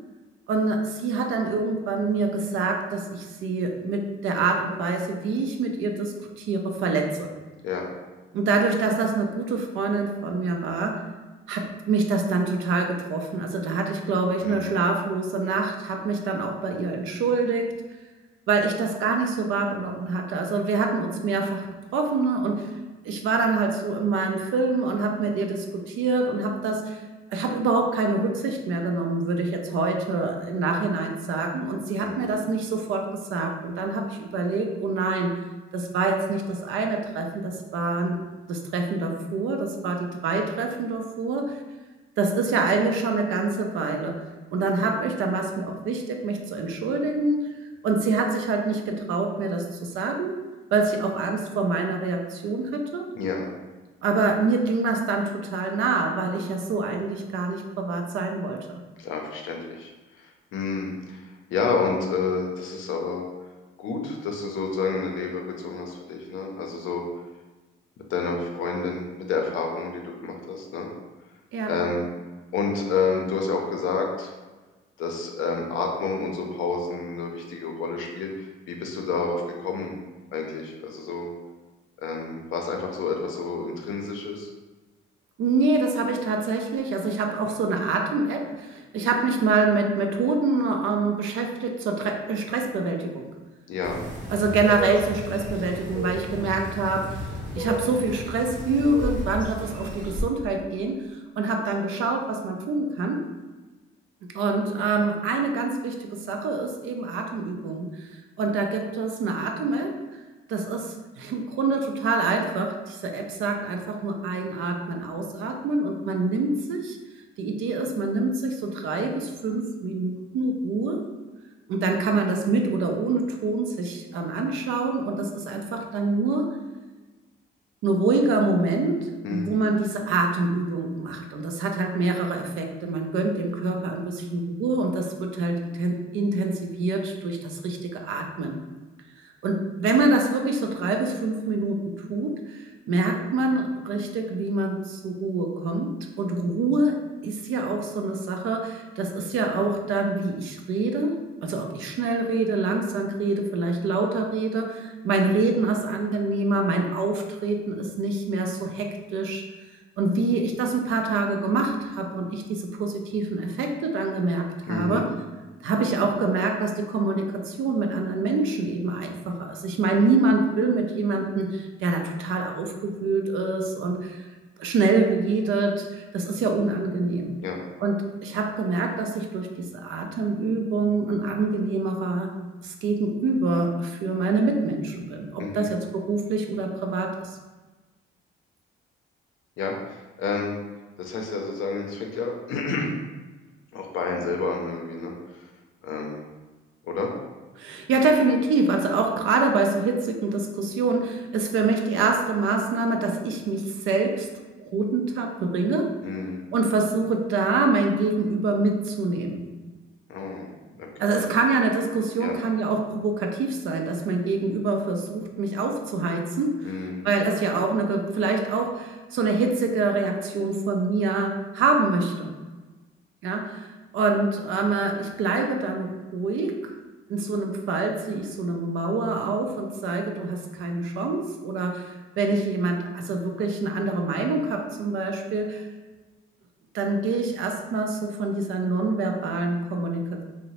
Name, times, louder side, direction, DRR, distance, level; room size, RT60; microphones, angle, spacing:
voice 1, 0.5-7.3 8.3-11.1 11.5-17.7 18.5-21.7 21.9-22.7 23.0-27.0 27.3-35.4 35.7-38.2 38.5-41.6 42.2-44.2 44.5-47.4 47.8-50.4 50.7-53.1 54.0-58.8 71.5-71.7 85.4-93.3 94.3-97.3 97.5-103.3 104.3-108.1 108.4-110.0 110.5-117.0 117.4-121.0 121.7-126.6 127.8-138.6 139.4-147.0 147.2-159.5 160.0-165.1 165.6-174.3 174.6-177.3 177.8-182.3 182.6-187.1 197.6-204.3 204.6-205.9 206.5-209.4 211.0-216.7 217.0-222.3 223.2-223.7 223.9-226.5 227.1-235.7 236.7-240.2, right 3 dB, 80° right, 4 dB, 0.4 m, -25 dB
voice 2, 14.4-14.7 32.0-32.3 53.1-53.5 59.0-59.9 60.2-63.2 63.8-67.0 68.1-70.9 71.7-72.0 72.5-74.3 75.0-79.9 80.3-81.3 82.0-84.5 93.7-94.0 129.2-129.6 164.7-165.0 177.4-177.6 185.4-185.7 189.6-190.6 191.0-192.9 193.7-195.5 195.8-196.2 196.9-197.1 206.0-206.4 210.1-210.5 210.8-211.2 212.2-212.3 216.6-217.1, left 4 dB, 85° left, 2 dB, 0.5 m, -29 dB
Fire-bellied toads in a windy spring day, 93.8-100.2, equal, 40° right, 0.8 m, -33 dB
2.7 x 2.0 x 2.9 m, 1.2 s
cardioid pair, 90°, 20 cm